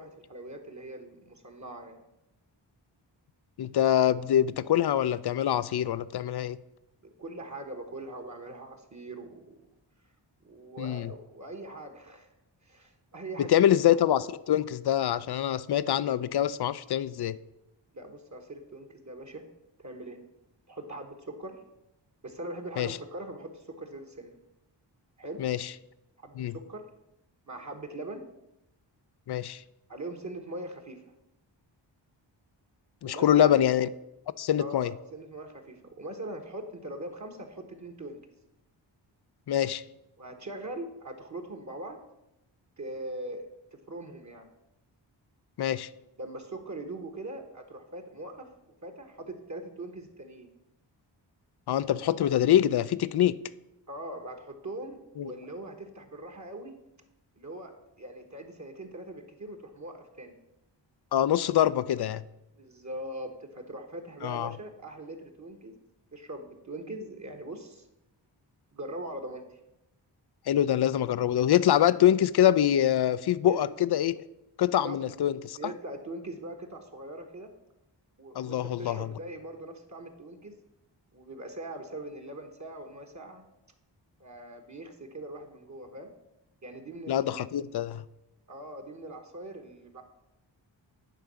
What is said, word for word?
الحلويات اللي هي المصنعة يعني. انت بت- بتاكلها ولا بتعملها عصير ولا بتعملها ايه؟ كل حاجة باكلها وبعملها عصير و... و... امم وأي حاجة. أي حاجة بتعمل ازاي طبعا عصير التوينكس ده؟ عشان انا سمعت عنه قبل كده بس ما اعرفش بتعمل ازاي. لا بص، عصير التوينكس ده يا باشا تعمل إيه؟ تحط حبة سكر، بس أنا بحب الحاجة ماشي. مسكرة فبحط السكر زيادة السن. حلو. ماشي. حبة امم سكر مع حبة لبن، ماشي. عليهم سنة مية خفيفة. مش كله ومثلا لبن يعني؟ حط سنة اه مية. سنة مية خفيفة، ومثلا هتحط انت لو جايب خمسة هتحط اتنين توينكس، ماشي. وهتشغل هتخلطهم مع بعض، ت- تفرمهم يعني. ماشي. لما السكر يدوب كده هتروح فات موقف وفاتح حاطط التلاتة توينكس التانيين. اه انت بتحط بتدريج، ده في تكنيك. اه هتحطهم مم. واللي هو هتفتح بالراحة قوي، اللي هو يعني تعدي ثانيتين ثلاثة بالكتير وتروح موقف تاني. اه نص ضربة كده يعني. بالظبط، فتروح فاتح بقى يا اه باشا احلى لتر توينكس. تشرب التوينكس يعني، بص جربه على ضمانتي. حلو، ده لازم اجربه ده. ويطلع بقى التوينكس كده بي... في في بقك يطلع كده ايه، قطع من بالظبط، التوينكس صح؟ بيطلع التوينكس بقى قطع صغيرة كده، و... وانت الله الله بتشرب الله. تلاقي برضو نفس طعم التوينكس، وبيبقى ساقع بسبب ان اللبن ساقع والميه ساقعة، فبيغسل كده الواحد من جوه، فاهم؟ يعني دي من لا ده ال... خطير ده. اه دي من العصاير اللي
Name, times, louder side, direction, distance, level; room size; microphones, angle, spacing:
voice 1, 0.0-2.0 4.0-4.1 7.0-9.6 10.4-12.3 12.6-14.0 17.9-19.4 19.8-20.2 20.7-21.6 22.2-24.3 25.2-25.4 26.2-26.4 26.7-26.8 27.5-28.2 29.9-31.0 33.0-33.6 34.6-38.2 40.2-42.0 42.8-43.5 43.9-44.5 46.2-48.5 48.8-50.5 53.9-56.7 57.4-60.4 62.6-65.8 66.1-67.9 68.7-69.6 73.4-73.6 74.8-75.0 75.6-77.5 78.2-80.6 81.1-83.5 84.2-86.1 86.6-87.4 88.5-90.0, right 1 dB, 40° right, 1.3 m, -41 dB
voice 2, 3.6-6.6 10.8-11.1 13.4-17.4 22.8-23.0 25.4-25.7 26.4-26.6 29.3-29.6 33.0-33.9 34.4-34.9 39.5-39.8 45.6-45.9 51.7-53.4 55.2-55.3 61.1-62.2 64.2-64.5 70.5-74.2 74.6-75.4 78.3-79.1 87.1-88.0, left 11 dB, 55° left, 0.5 m, -25 dB
9.2 x 3.7 x 6.8 m
cardioid pair, 50°, 47 cm